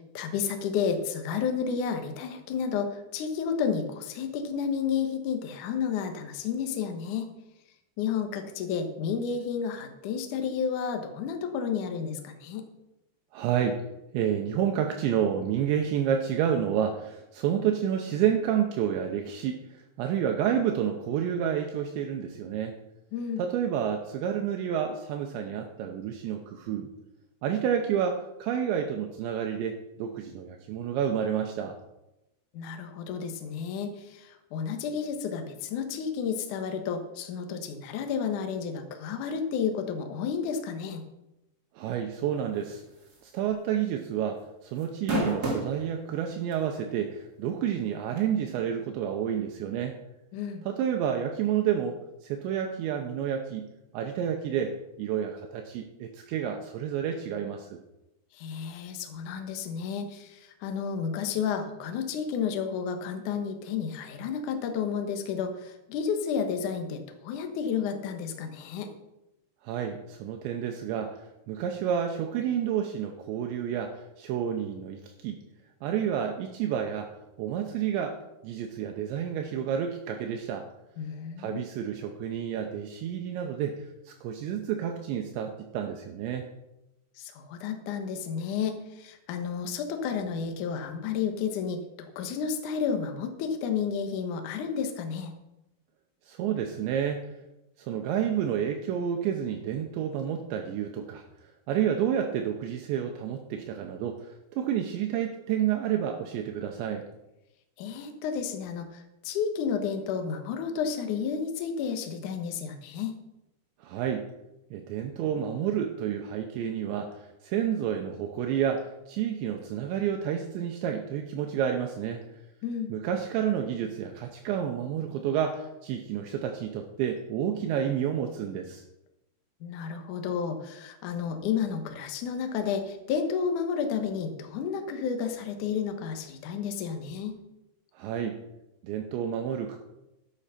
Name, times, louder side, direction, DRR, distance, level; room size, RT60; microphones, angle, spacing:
voice 1, 0.1-7.3 8.0-12.7 23.1-23.4 32.5-41.0 50.3-50.6 58.3-68.9 81.0-81.7 87.2-95.3 107.8-113.1 122.6-122.9 129.6-137.4, left 6 dB, 75° left, 6 dB, 1.8 m, -31 dB
voice 2, 13.3-13.8 14.1-22.7 23.4-26.9 27.4-31.8 41.8-42.8 43.2-50.0 50.7-53.6 53.9-54.7 55.0-57.8 69.6-75.4 75.8-77.1 77.4-80.7 81.4-86.5 96.3-97.3 97.8-107.1 113.8-114.3 114.7-122.2 122.9-128.8 137.9-138.4 138.8-139.8, right 9 dB, 80° right, 4 dB, 2.9 m, -30 dB
sound 1, 43.1-43.3 43.7-43.8 44.8-45.7 46.5-46.6 48.2-48.3, right 1 dB, 35° right, 1.5 m, -27 dB
12.0 x 8.4 x 5.8 m, 0.92 s
omnidirectional pair, 5.6 m